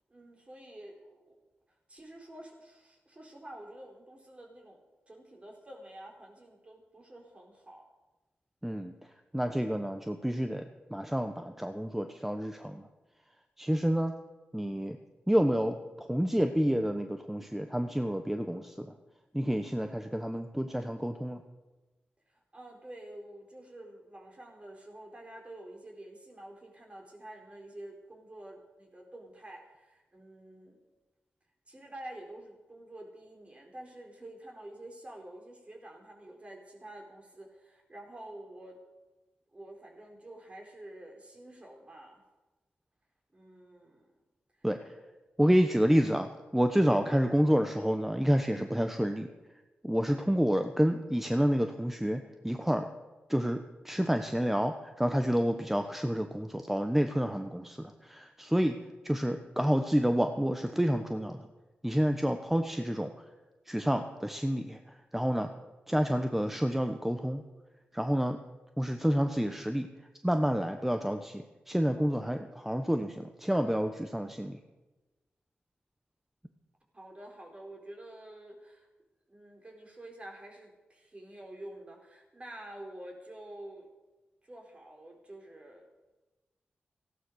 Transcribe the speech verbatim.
嗯，所以其实说实说实话，我觉得我们公司的那种整体的氛围啊、环境都不是很好。嗯，那这个呢就必须得马上把找工作提到日程了。其实呢，你你有没有同届毕业的那个同学，他们进入了别的公司的？你可以现在开始跟他们多加强沟通了。嗯，对，我就是网上的时候，大家都有一些联系嘛，我可以看到其他人的一些工作那个动态。嗯，其实大家也都是工作第一年，但是可以看到一些校友、一些学长，他们有在其他的公司，然后我我反正就还是新手嘛。嗯。对，我给你举个例子啊，我最早开始工作的时候呢，一开始也是不太顺利。我是通过我跟以前的那个同学一块儿，就是吃饭闲聊，然后他觉得我比较适合这个工作，把我内推到他们公司的。所以就是搞好自己的网络是非常重要的。你现在就要抛弃这种沮丧的心理，然后呢，加强这个社交与沟通，然后呢，同时增强自己的实力，慢慢来，不要着急。现在工作还好好做就行了，千万不要有沮丧的心理。好的，好的，我觉得，嗯，跟你说一下还是挺有用的。那我就做好，就是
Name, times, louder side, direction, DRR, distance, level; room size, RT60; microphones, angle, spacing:
voice 1, 0.1-1.4 1.9-4.8 5.1-7.9 22.3-30.8 31.7-38.8 39.5-42.2 43.3-44.1 76.9-78.9 79.3-83.9 84.4-85.8, right 1 dB, 30° right, 1 dB, 4.1 m, -48 dB
voice 2, 8.6-8.9 9.3-10.6 10.9-12.9 13.6-14.1 14.5-15.0 15.3-18.9 19.3-21.4 44.6-45.0 45.4-49.3 49.8-52.8 53.3-53.6 53.8-58.8 59.0-61.5 61.8-63.1 63.7-65.5 65.9-67.4 67.9-68.4 68.8-69.9 70.2-74.6, equal, 5° right, 7 dB, 1.1 m, -29 dB
15.0 x 11.0 x 6.4 m, 1.1 s
cardioid pair, 50°, 4 cm